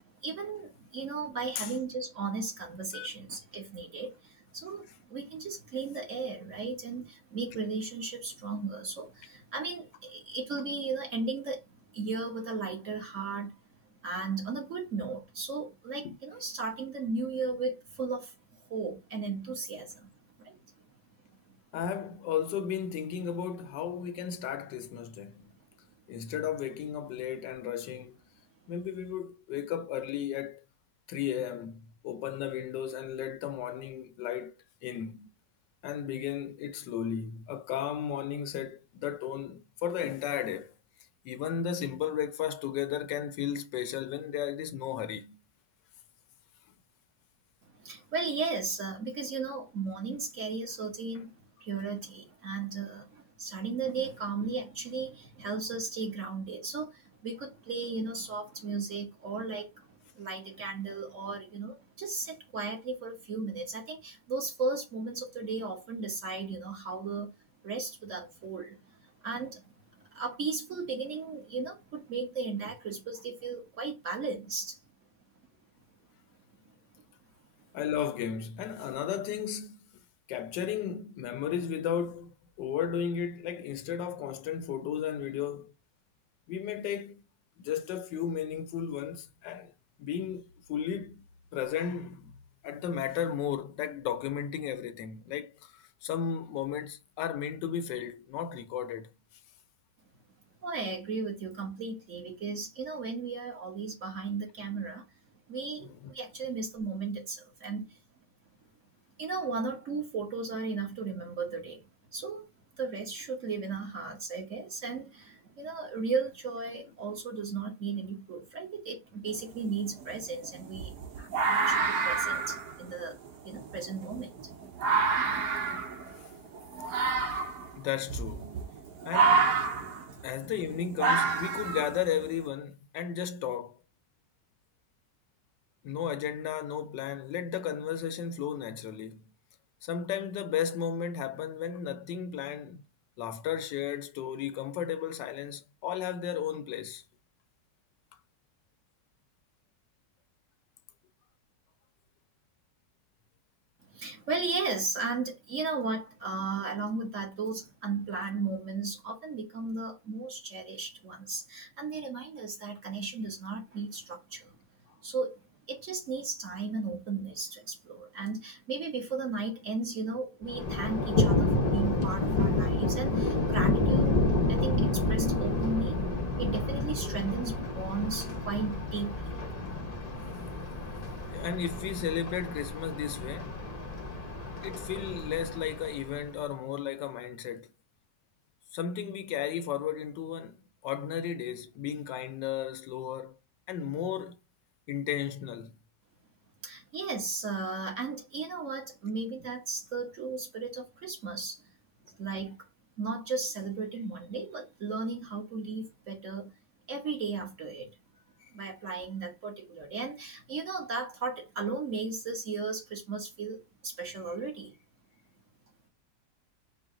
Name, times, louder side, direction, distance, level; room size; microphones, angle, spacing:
voice 1, 0.2-11.6 11.9-13.5 14.0-18.3 18.6-20.1 20.4-20.6 26.2-26.3 47.7-51.3 51.6-67.3 67.6-69.6 70.0-74.8 76.9-77.0 100.6-105.1 105.5-108.0 109.2-111.8 112.1-112.5 112.8-123.2 123.4-124.7 129.7-130.2 153.8-164.6 165.0-174.1 174.5-176.0 176.4-179.5 196.6-201.6 202.2-202.6 203.0-206.5 206.9-207.9 208.5-214.7, right 4 dB, 50° right, 1.4 m, -35 dB
voice 2, 21.7-25.5 26.1-28.2 28.7-30.6 31.1-34.6 34.8-35.3 35.8-40.7 41.2-45.4 77.7-79.9 80.3-85.7 86.5-87.2 87.6-89.7 90.0-91.2 91.5-92.3 92.6-99.1 105.8-106.1 126.1-126.2 127.8-128.6 129.0-129.5 130.2-133.8 135.8-139.2 139.8-142.8 143.2-147.0 172.7-172.8 181.3-183.6 184.6-187.7 188.7-190.6 190.8-193.4 193.7-194.4 194.9-195.8, left 9 dB, 80° left, 1.2 m, -34 dB
sound 1, 119.3-119.4 119.8-132.3, right 4 dB, 70° right, 1.3 m, -29 dB
Thunder, 170.4-186.4, left 2 dB, 50° left, 0.4 m, -29 dB
4.5 x 2.1 x 3.6 m
omnidirectional pair, 1.9 m